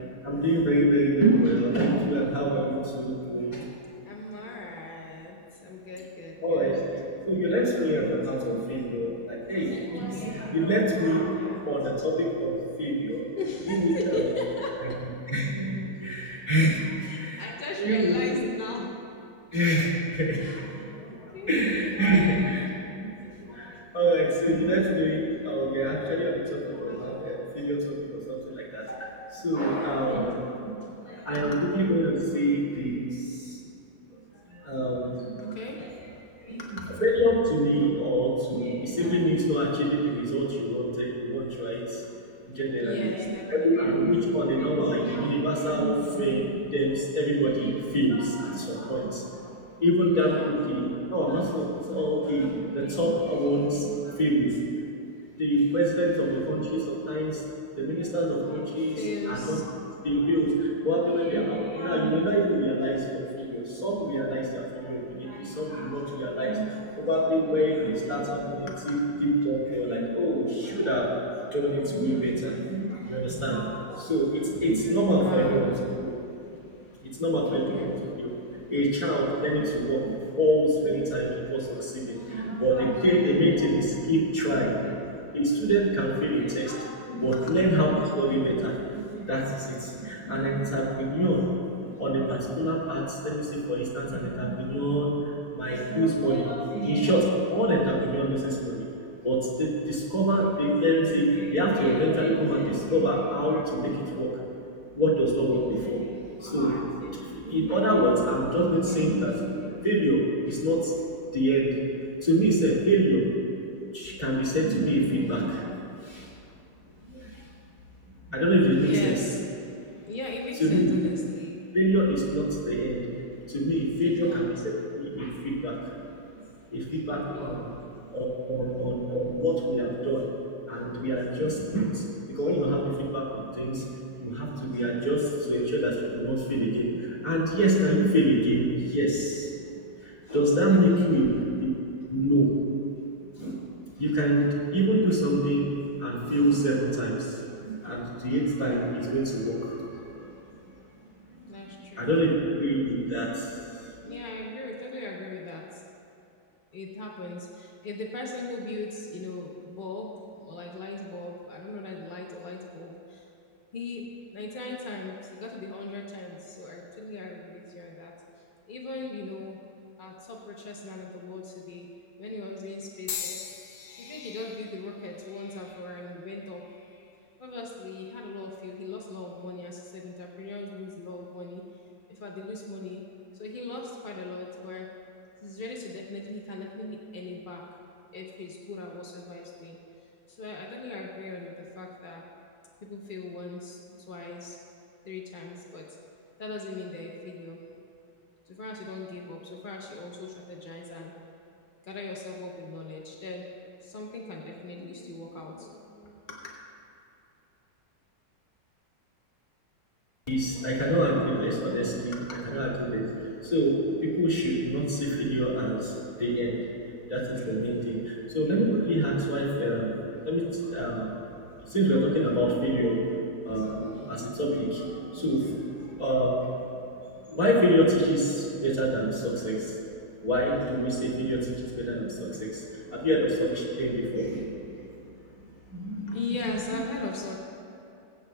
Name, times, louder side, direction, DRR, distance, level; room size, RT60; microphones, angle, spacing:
voice 1, 0.2-3.7 6.4-13.2 13.7-14.3 15.3-17.5 17.8-18.2 19.5-22.7 23.0-23.1 23.3-30.3 30.6-30.7 31.0-33.6 34.5-35.5 36.4-36.6 37.0-42.0 42.5-49.3 49.8-54.5 55.4-57.4 57.8-59.0 59.3-59.6 60.0-68.9 69.2-75.7 76.0-76.1 77.2-77.9 78.2-84.8 85.3-91.4 91.8-98.8 99.2-104.3 104.9-106.1 106.4-110.9 111.3-111.8 112.2-113.2 113.9-115.7 116.1-116.3 117.0-117.4 118.3-119.2 120.6-120.9 121.7-123.1 123.5-124.5 125.0-125.9 126.7-127.7 128.1-130.3 130.7-133.8 134.2-139.5 140.0-141.3 141.6-141.7 142.1-142.5 143.3-143.7 144.0-150.3 151.3-151.7 152.0-154.2 210.3-212.1 212.5-213.0 213.4-215.9 216.2-216.6 217.1-221.1 221.6-223.0 223.4-226.5 227.3-229.8 230.2-234.4 235.7-236.2, right 1 dB, 20° left, -7 dB, 2.1 m, -26 dB
voice 2, 4.0-6.9 11.3-11.6 13.4-15.0 17.0-18.9 20.4-20.9 21.3-22.5 23.3-23.4 28.9-29.0 29.6-30.5 30.8-30.9 31.2-31.6 35.4-36.9 42.0-42.3 42.6-44.0 45.7-46.0 48.6-48.8 49.5-49.6 50.2-50.6 53.8-54.2 56.0-56.4 58.2-59.6 64.0-64.4 68.7-68.8 75.2-75.7 76.1-76.2 76.5-77.2 77.5-78.7 81.1-81.3 81.9-82.6 83.3-83.6 84.7-85.4 118.9-121.6 123.3-123.5 124.0-124.6 125.2-125.5 126.0-128.2 128.7-128.9 140.6-141.4 151.5-152.2 154.0-155.8 156.7-163.3 163.7-168.1 168.7-169.6 170.0-171.9 172.2-173.6 174.0-176.6 177.4-181.8 182.1-183.0 183.3-184.9 185.4-187.6 188.1-189.8 190.3-192.2 192.8-193.8 194.1-194.6 195.0-195.8 196.4-197.6 198.5-201.1 201.8-203.5 203.8-206.5 211.2-211.3 212.0-212.4 236.1-237.4, left 3 dB, 50° left, -2 dB, 0.6 m, -39 dB
sound 1, 173.1-177.2 177.9-178.3 179.3-179.5, left 8 dB, 90° left, 1.5 m, -41 dB
22.5 x 8.1 x 2.2 m, 2.7 s
omnidirectional pair, 2.0 m